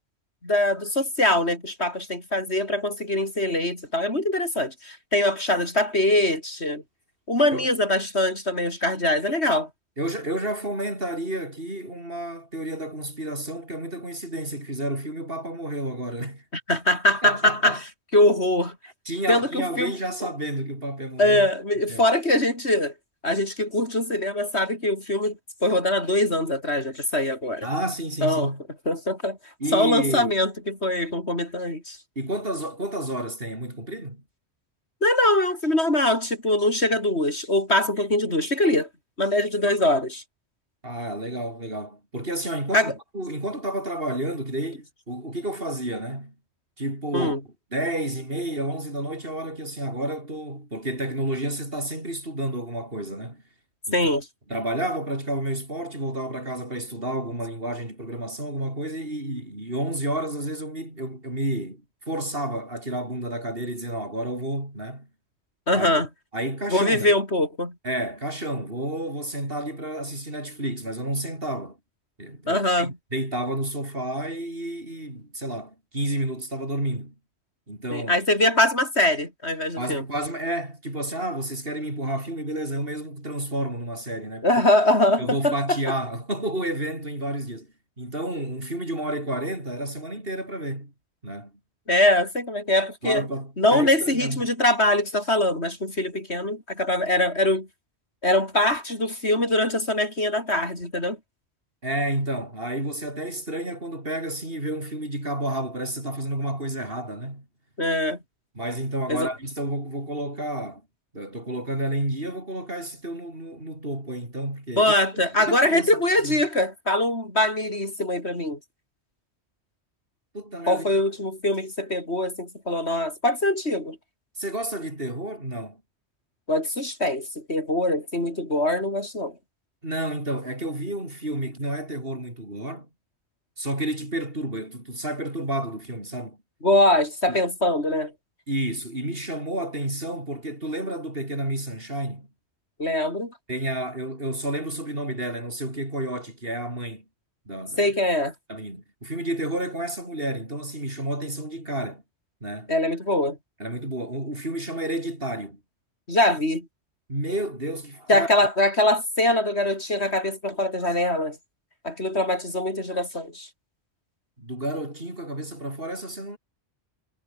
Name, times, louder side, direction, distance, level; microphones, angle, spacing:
voice 1, 0.4-6.8 7.3-9.7 16.7-17.8 18.1-18.8 19.3-19.9 21.2-22.9 23.2-27.7 28.2-28.5 28.9-29.4 29.7-32.0 35.0-38.9 39.2-40.2 42.7-42.9 47.1-47.4 53.9-54.2 65.7-66.1 66.7-67.7 72.5-73.0 77.9-80.0 84.4-85.8 91.9-93.2 93.6-97.7 98.2-101.2 107.8-108.2 109.1-109.3 114.8-118.6 120.7-124.0 126.5-129.4 136.6-138.1 142.8-143.3 147.8-148.3 152.7-153.4 156.1-156.7 158.1-161.4 161.8-163.5, left 1 dB, 70° left, 8.2 m, -23 dB
voice 2, 10.0-16.4 17.2-17.8 18.8-21.5 21.9-22.1 27.6-28.6 29.6-30.3 32.2-34.2 40.8-46.3 46.8-47.3 47.7-53.4 53.9-54.2 54.5-65.1 65.7-65.9 66.3-67.1 67.8-71.8 72.2-77.1 77.7-78.2 79.8-84.5 85.2-87.7 88.0-90.9 91.2-91.5 93.0-94.5 101.8-107.4 108.5-110.8 111.1-114.9 115.4-116.4 120.3-120.8 124.4-125.8 129.8-132.9 133.6-136.4 137.3-137.4 138.5-142.3 143.5-147.0 147.5-147.9 148.5-152.0 152.4-152.7 153.6-155.6 157.1-158.3 164.4-166.4, right 1 dB, 55° right, 8.2 m, -30 dB
omnidirectional pair, 1.2 m